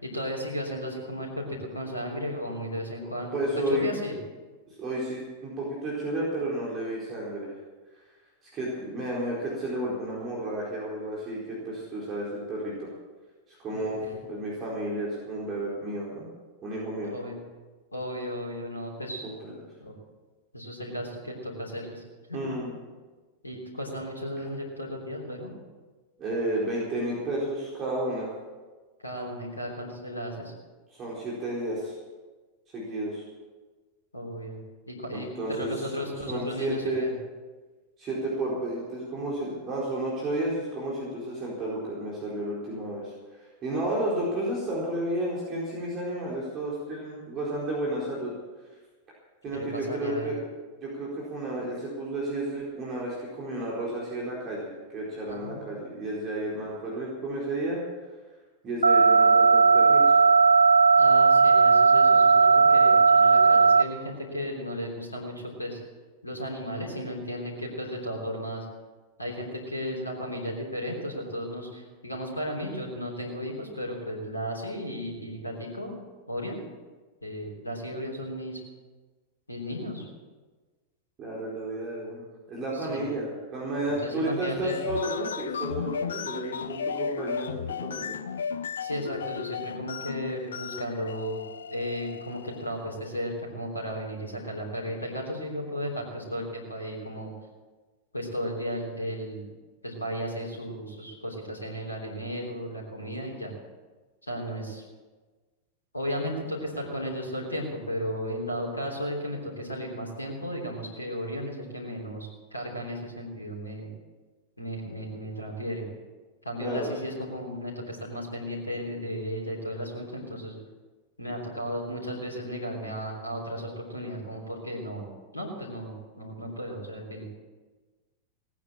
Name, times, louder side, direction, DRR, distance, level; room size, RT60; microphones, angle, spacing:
voice 1, 0.0-4.2 13.7-14.2 17.1-17.4 17.9-19.2 19.8-19.9 20.5-22.0 22.3-22.6 23.4-25.5 29.0-30.5 34.1-34.6 34.9-37.1 49.5-50.4 55.3-55.6 61.0-65.8 66.2-68.6 69.2-75.9 76.3-76.6 77.2-78.6 79.5-80.0 82.7-83.2 83.8-84.8 88.8-91.4 91.7-97.3 98.1-99.5 99.8-103.5 104.2-104.8 105.9-113.9 114.6-115.8 116.4-120.6 121.2-127.2, equal, 80° left, -2 dB, 3.4 m, -35 dB
voice 2, 3.0-3.8 4.7-7.5 8.4-12.9 13.5-16.3 16.6-17.1 19.2-19.5 22.3-22.8 26.2-28.3 30.9-31.9 32.7-33.2 35.1-35.9 36.3-37.0 38.0-43.1 43.4-48.3 49.4-50.4 50.8-57.8 58.6-60.2 62.1-62.2 81.2-88.2 116.6-116.9, right 1 dB, 30° right, -5 dB, 4.2 m, -32 dB
sound 1, 58.8-63.8, right 4 dB, 80° right, 0.4 m, -17 dB
sound 2, 84.6-92.8, left 7 dB, 65° left, 0.5 m, -35 dB
18.0 x 9.6 x 7.4 m, 1.3 s
figure-of-eight pair, 90°, 0 cm